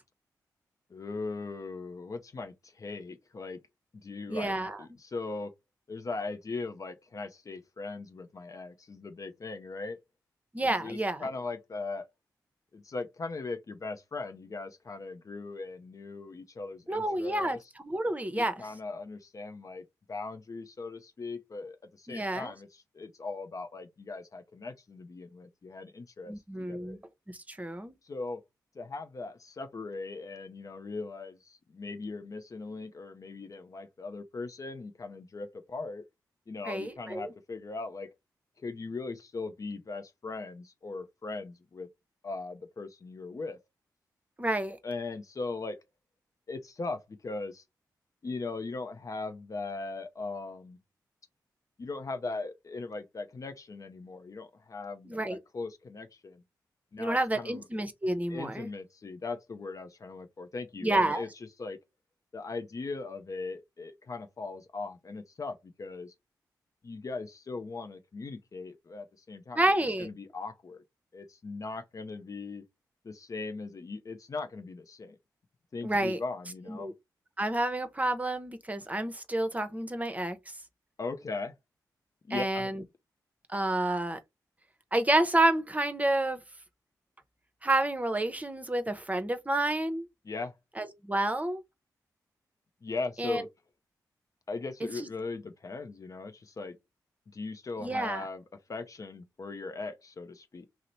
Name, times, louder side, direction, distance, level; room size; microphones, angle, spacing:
voice 1, 0.9-3.6 3.9-5.5 5.9-10.0 10.6-12.1 12.7-17.6 18.3-27.0 28.0-28.4 28.7-36.0 36.5-38.1 38.6-41.9 42.2-43.6 44.8-45.8 46.5-47.6 48.2-50.8 51.8-56.4 56.9-57.6 58.3-61.3 61.6-61.8 62.3-66.1 66.8-69.7 70.0-70.8 71.1-72.6 73.0-75.2 75.7-76.9 81.0-81.5 82.3-82.7 90.2-90.5 92.8-93.5 94.5-96.8 97.3-98.4 98.7-100.7, left 3 dB, 45° left, 0.6 m, -39 dB
voice 2, 4.3-4.8 10.5-11.3 16.9-17.6 17.8-18.5 22.1-22.5 26.3-27.0 27.3-27.9 36.6-37.3 44.4-44.8 55.1-55.4 57.0-58.7 60.8-61.2 69.5-70.1 75.8-76.2 76.7-76.9 77.4-80.5 82.3-82.8 83.5-84.2 84.9-86.4 87.6-90.1 90.8-91.6 93.2-93.4 95.0-95.1 97.8-98.2, right 1 dB, 20° right, 0.7 m, -29 dB
2.9 x 2.0 x 3.9 m
supercardioid pair, 45°, 8 cm